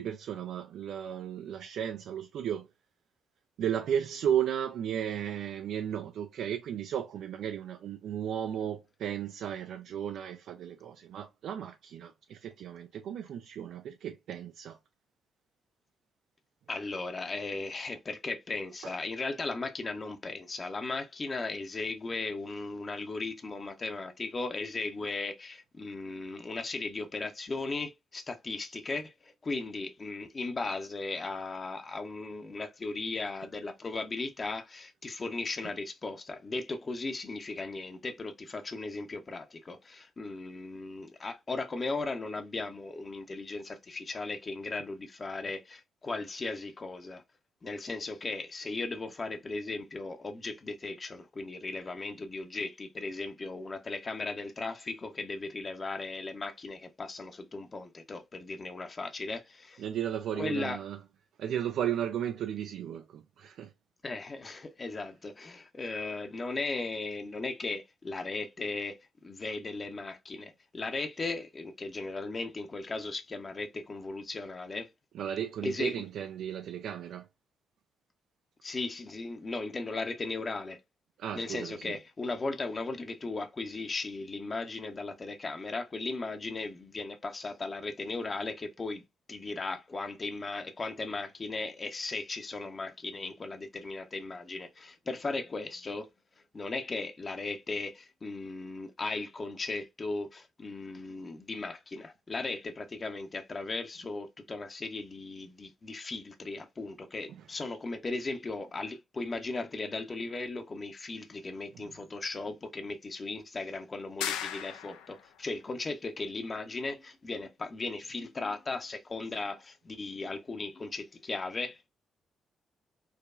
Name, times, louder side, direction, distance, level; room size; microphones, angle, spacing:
voice 1, 0.0-2.7 3.6-14.8 18.8-18.9 59.8-61.0 61.4-63.7 75.1-77.3 81.2-82.0 107.3-107.4, right 9 dB, 60° right, 0.3 m, -34 dB
voice 2, 16.7-47.2 47.6-59.8 60.4-60.8 64.0-74.9 75.6-76.0 78.6-80.8 81.3-89.0 89.3-96.1 96.5-121.9, left 3 dB, 35° left, 0.6 m, -37 dB
sound 1, 114.2-115.3, left 9 dB, 75° left, 0.3 m, -36 dB
4.8 x 2.2 x 2.4 m
figure-of-eight pair, 40°, 0 cm